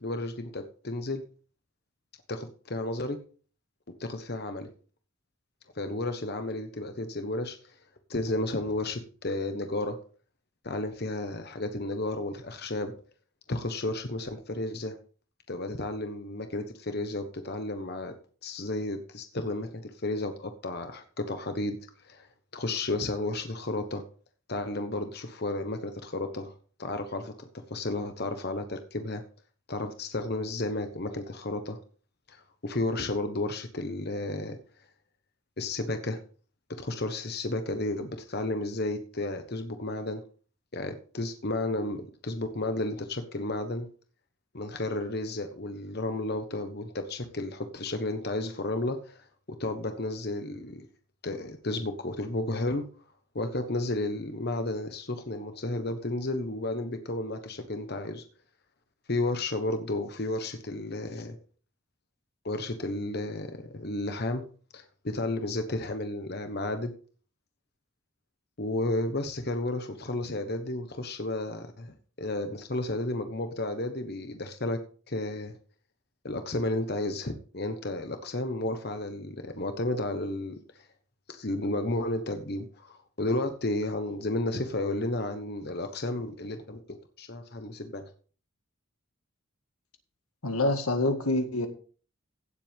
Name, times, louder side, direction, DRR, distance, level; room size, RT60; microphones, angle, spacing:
voice 1, 0.0-1.2 2.3-3.2 4.0-4.7 5.7-7.7 8.1-10.0 10.6-12.9 13.5-15.0 15.5-18.1 18.4-21.8 22.0-22.3 22.5-24.0 24.5-26.5 26.8-29.2 29.7-31.8 32.3-34.6 35.6-36.2 36.8-40.2 40.7-43.9 44.5-49.2 49.6-50.9 51.2-52.8 53.3-58.2 59.1-61.4 62.4-64.4 64.7-66.9 68.6-74.8 75.1-75.6 76.2-80.8 81.3-88.1, left 2 dB, 45° left, 7 dB, 1.1 m, -32 dB
voice 2, 90.4-91.7, left 2 dB, 90° left, 6 dB, 1.9 m, -26 dB
16.5 x 7.6 x 3.6 m, 0.40 s
head